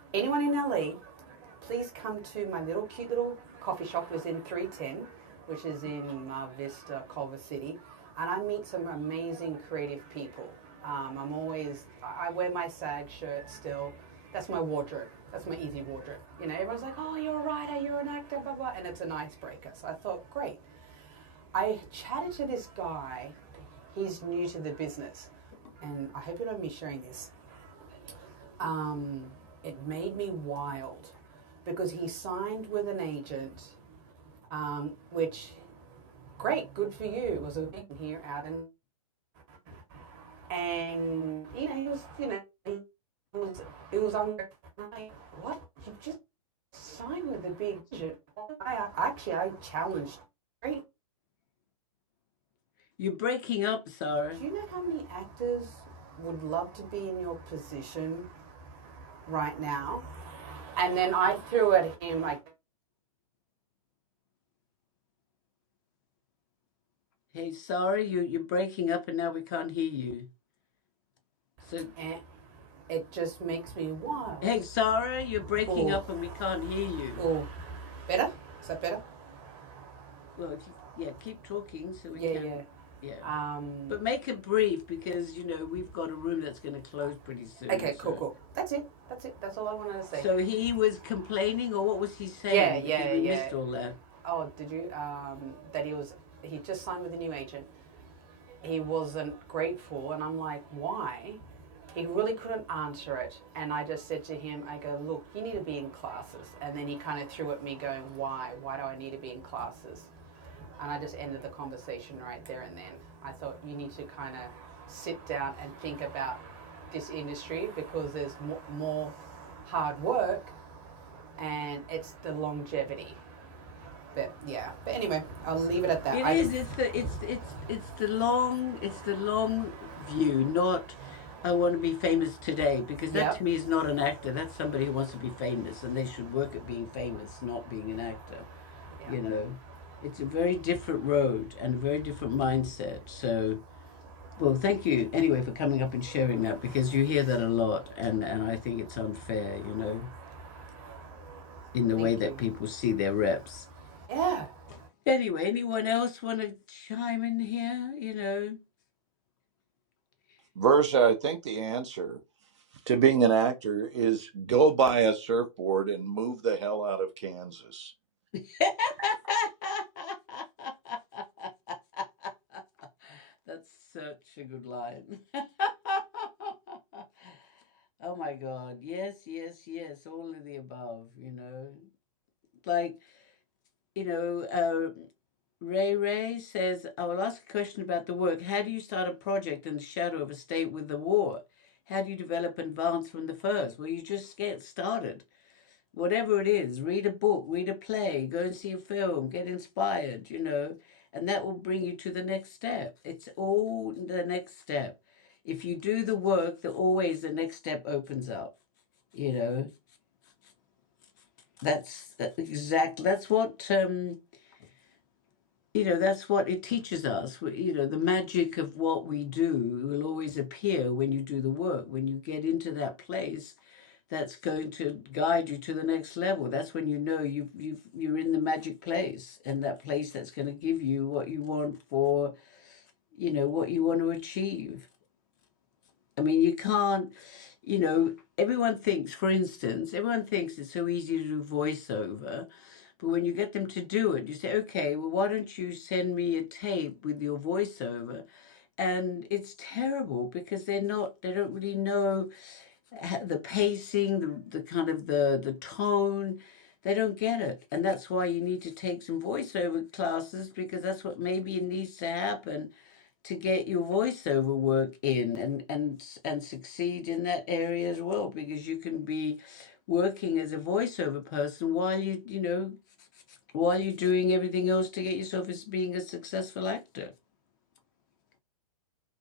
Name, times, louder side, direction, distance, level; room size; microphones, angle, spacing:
voice 1, 0.0-38.7 39.5-42.8 43.3-44.5 44.8-46.1 46.7-50.2 50.6-50.8 54.3-62.4 72.0-72.2 72.5-74.5 75.4-81.6 82.1-84.0 86.9-87.1 87.5-90.3 91.4-91.5 92.5-93.5 93.9-131.6 132.6-132.7 133.1-140.4 142.0-142.6 143.0-143.3 143.8-144.4 146.0-146.2 146.6-147.1 147.7-152.4 153.8-154.9, right 6 dB, 35° right, 0.8 m, -35 dB
voice 2, 53.0-54.4 67.3-70.3 71.7-71.9 74.4-77.2 80.4-80.7 81.0-82.6 83.0-83.3 83.9-87.9 90.2-92.8 93.1-94.0 126.1-127.4 127.7-138.5 139.1-139.6 140.0-143.6 144.4-150.1 151.7-153.6 155.1-158.6 168.3-173.6 173.9-177.4 178.0-181.9 182.7-183.0 184.0-185.1 185.6-191.4 191.9-195.2 196.0-200.8 201.1-204.9 205.4-208.5 209.1-209.7 211.6-214.2 215.7-232.8 233.2-234.8 236.2-272.8 273.5-277.1, left 7 dB, 30° left, 0.4 m, -30 dB
voice 3, 160.6-162.2 162.9-167.9, right 6 dB, 50° right, 0.4 m, -25 dB
2.6 x 2.2 x 2.5 m
figure-of-eight pair, 110°, 19 cm